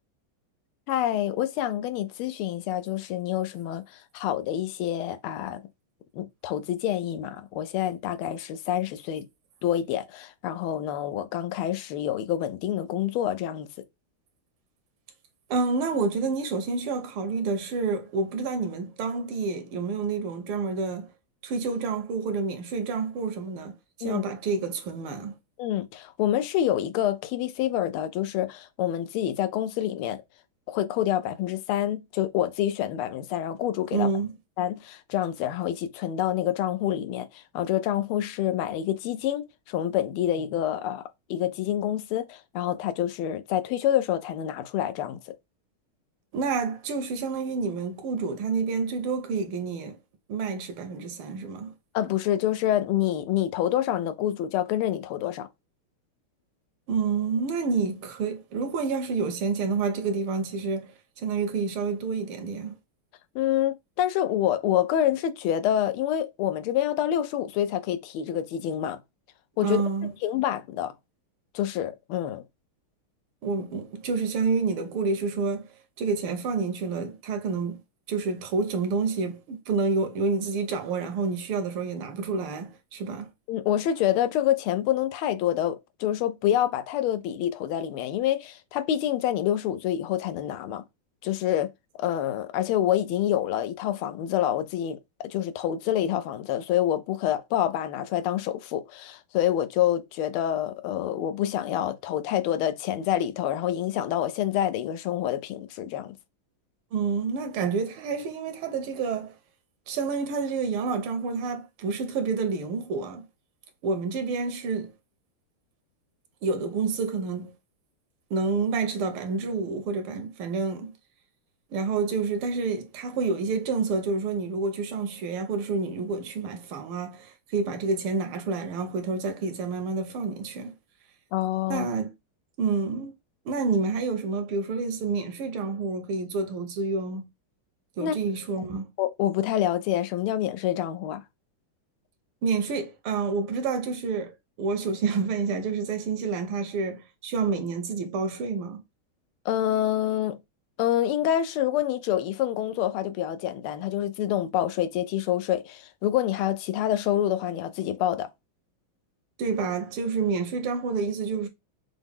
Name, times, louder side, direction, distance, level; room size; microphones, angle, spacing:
voice 1, 0.9-3.8 4.1-5.6 6.1-9.2 9.6-13.7 24.0-24.2 25.6-30.2 30.7-34.1 34.6-41.0 41.3-45.3 51.9-55.5 63.3-69.0 69.6-70.9 71.5-72.4 83.5-90.8 91.2-91.7 92.0-106.1 131.3-131.9 138.0-138.2 139.0-141.2 149.4-150.4 150.8-158.3, left 11 dB, 90° left, 1.5 m, -27 dB
voice 2, 15.5-21.1 21.4-25.4 33.9-34.3 46.3-50.0 50.3-51.7 56.9-62.7 69.6-70.1 73.4-75.7 76.0-77.8 78.1-83.3 106.9-109.3 109.9-113.2 113.8-114.9 116.4-117.5 118.3-120.9 121.7-130.7 131.7-132.1 132.6-133.1 133.4-137.3 138.0-138.9 142.4-148.8 159.4-161.5, right 4 dB, 80° right, 1.7 m, -28 dB
6.0 x 2.1 x 3.5 m
omnidirectional pair, 2.3 m